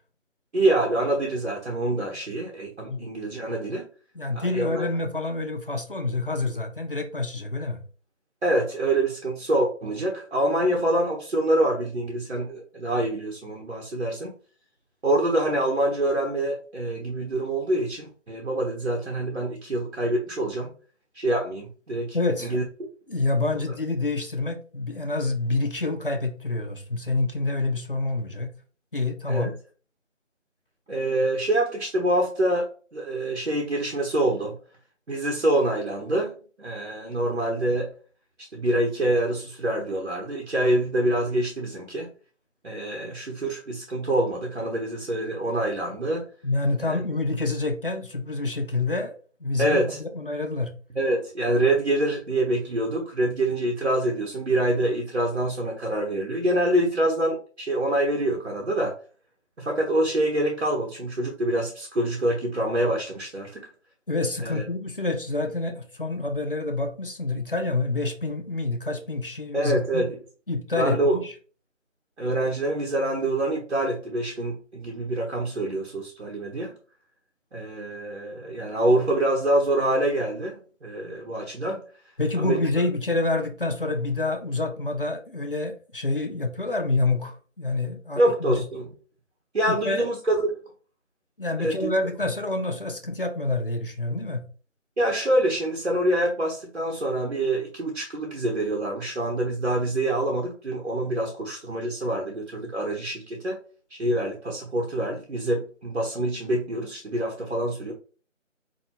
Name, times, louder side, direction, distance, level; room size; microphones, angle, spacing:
voice 1, 0.5-3.9 4.3-4.9 8.4-14.3 15.0-20.7 21.1-22.2 22.5-22.6 29.3-29.5 30.9-34.6 35.1-37.9 38.4-42.1 42.6-46.3 46.8-47.0 49.6-50.0 50.9-59.0 59.6-63.7 64.4-64.6 69.5-70.2 70.8-71.2 72.2-76.7 77.5-81.8 82.4-82.6 88.2-88.9 89.5-90.4 91.6-91.9 95.0-103.6 103.9-107.9, right 1 dB, 60° right, 1.2 m, -26 dB
voice 2, 4.1-7.8 22.1-22.6 23.1-28.5 28.9-29.5 46.4-50.7 64.1-70.0 70.5-71.3 82.2-88.6 89.7-90.1 91.4-94.4, left 2 dB, 45° left, 0.7 m, -27 dB
4.5 x 3.0 x 2.9 m
figure-of-eight pair, 170°, 39 cm